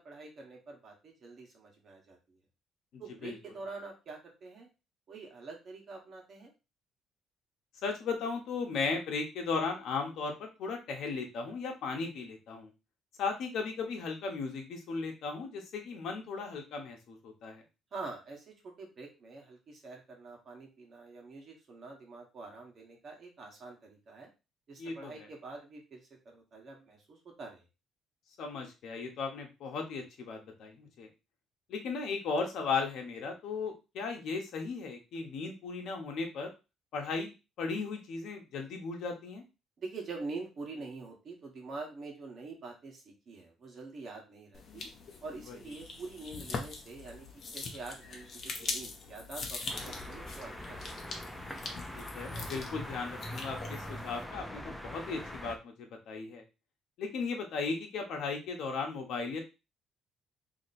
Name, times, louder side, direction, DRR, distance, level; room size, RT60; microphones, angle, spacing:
voice 1, 0.0-2.4 3.0-4.7 5.1-6.5 17.9-24.3 24.7-27.6 39.8-44.9 45.2-47.3 47.5-51.2, right 3 dB, 40° right, 1 dB, 1.3 m, -46 dB
voice 2, 2.9-3.4 7.8-12.7 13.2-17.6 24.8-25.1 28.4-31.1 31.7-36.5 36.9-37.3 37.6-39.4 45.5-45.6 52.0-56.4 57.0-59.4, left 4 dB, 65° left, 2 dB, 1.0 m, -36 dB
sound 1, 44.5-54.2, left 4 dB, 40° left, 0.8 m, -42 dB
sound 2, 49.7-55.6, equal, 5° left, 0.5 m, -42 dB
2.9 x 2.8 x 4.1 m, 0.28 s
cardioid pair, 160°, 0 cm